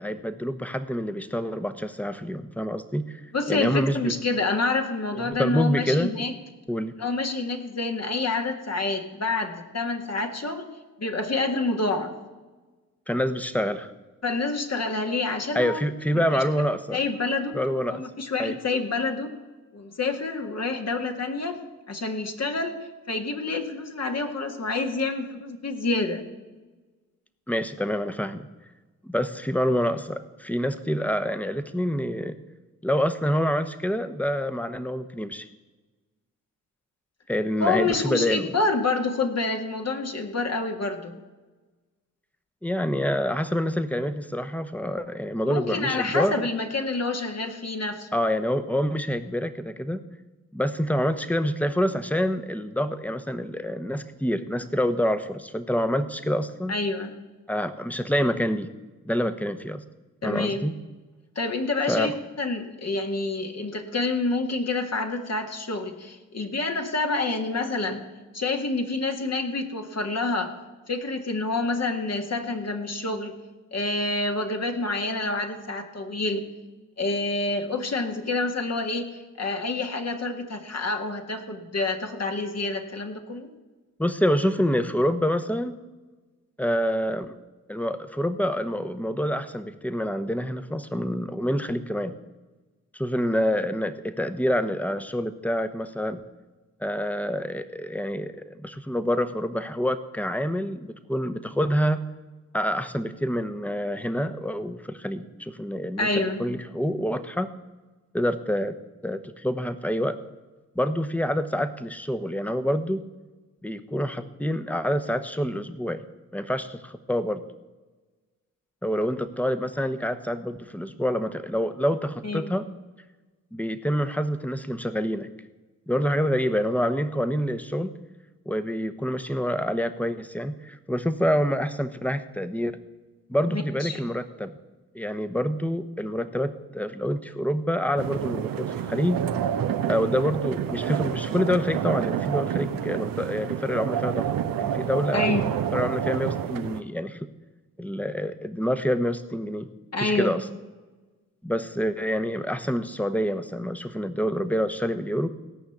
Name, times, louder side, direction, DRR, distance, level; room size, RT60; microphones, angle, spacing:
voice 1, 0.0-3.2 3.5-4.1 5.2-6.1 6.7-6.9 13.1-13.9 15.5-17.0 17.5-18.0 18.4-18.6 27.5-28.5 29.0-32.3 32.8-35.5 37.3-38.5 42.6-46.4 48.1-50.0 50.5-56.7 57.5-58.7 59.0-59.8 60.2-60.7 61.9-62.1 84.0-85.7 86.6-87.3 87.7-92.1 92.9-96.2 96.8-102.0 102.5-106.1 106.4-107.5 108.1-108.8 109.0-110.2 110.7-113.0 113.6-116.0 116.3-117.4 118.8-122.6 123.5-125.3 125.9-127.9 128.4-132.8 133.3-134.5 134.9-139.2 139.9-144.3 144.6-145.3 145.7-147.2 147.8-149.7 150.0-150.4 151.4-155.3, equal, 5° left, 11 dB, 1.2 m, -27 dB
voice 2, 3.3-6.3 7.0-10.7 11.0-12.1 14.2-15.8 16.1-16.4 16.9-17.5 17.9-19.3 19.7-21.6 21.9-22.7 23.1-26.2 37.6-41.2 45.5-48.1 56.7-57.2 60.2-60.6 61.4-68.0 68.3-70.5 70.9-73.3 73.7-76.4 77.0-83.5 106.0-106.4 122.2-122.4 133.5-134.0 145.1-145.4 149.9-150.3, left 3 dB, 45° left, 4 dB, 2.0 m, -28 dB
sound 1, 138.0-146.8, right 9 dB, 70° right, 0.9 m, -28 dB
17.5 x 5.8 x 8.0 m, 1.2 s
hypercardioid pair, 40°, 36 cm